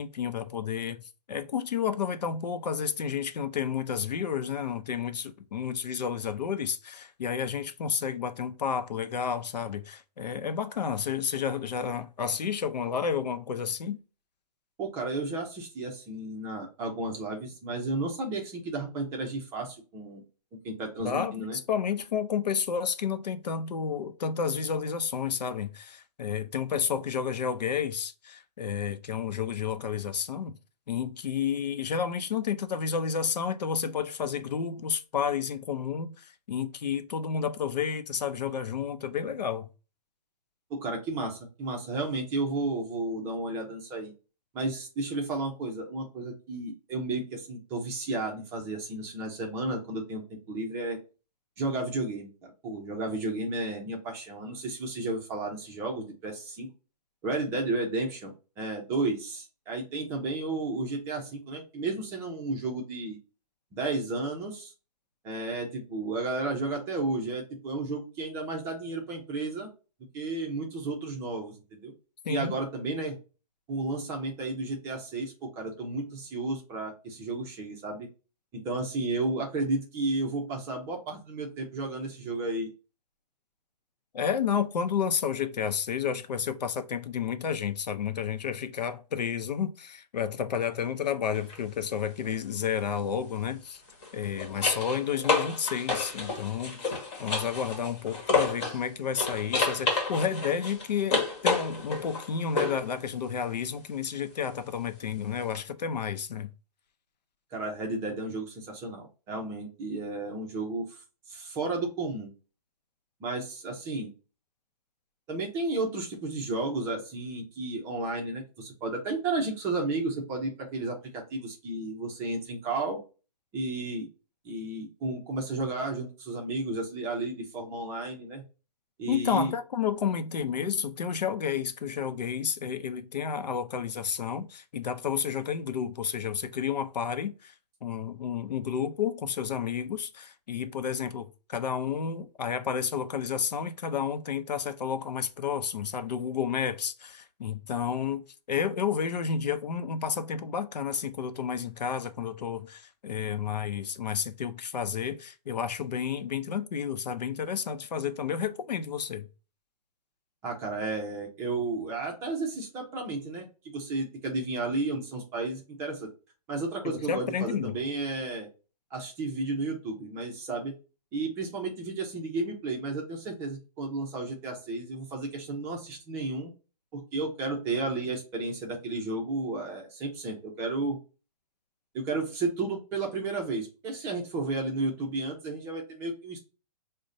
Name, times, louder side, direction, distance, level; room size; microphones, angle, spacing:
voice 1, 0.0-14.0 21.0-30.6 30.9-39.7 72.2-72.6 84.1-93.8 94.1-106.5 129.1-137.5 137.8-148.2 148.5-159.3 166.8-167.8, left 7 dB, 85° left, 0.6 m, -31 dB
voice 2, 14.8-20.2 20.6-21.6 40.7-44.1 44.5-51.0 51.6-56.7 57.2-63.2 63.7-64.7 65.2-69.7 70.1-71.9 72.3-73.2 73.7-78.1 78.5-82.7 94.6-94.7 107.5-111.0 111.3-112.3 113.2-114.1 115.3-123.0 123.5-124.1 124.4-128.4 129.0-129.5 160.4-166.1 166.5-168.5 168.9-170.7 171.1-176.5 176.9-181.0 181.9-186.4, right 2 dB, 10° right, 0.6 m, -33 dB
sound 1, 91.3-91.6 93.9-98.8 99.1-102.9 105.5-105.6, left 4 dB, 45° left, 1.5 m, -30 dB
6.1 x 2.1 x 2.6 m
hypercardioid pair, 160°, 21 cm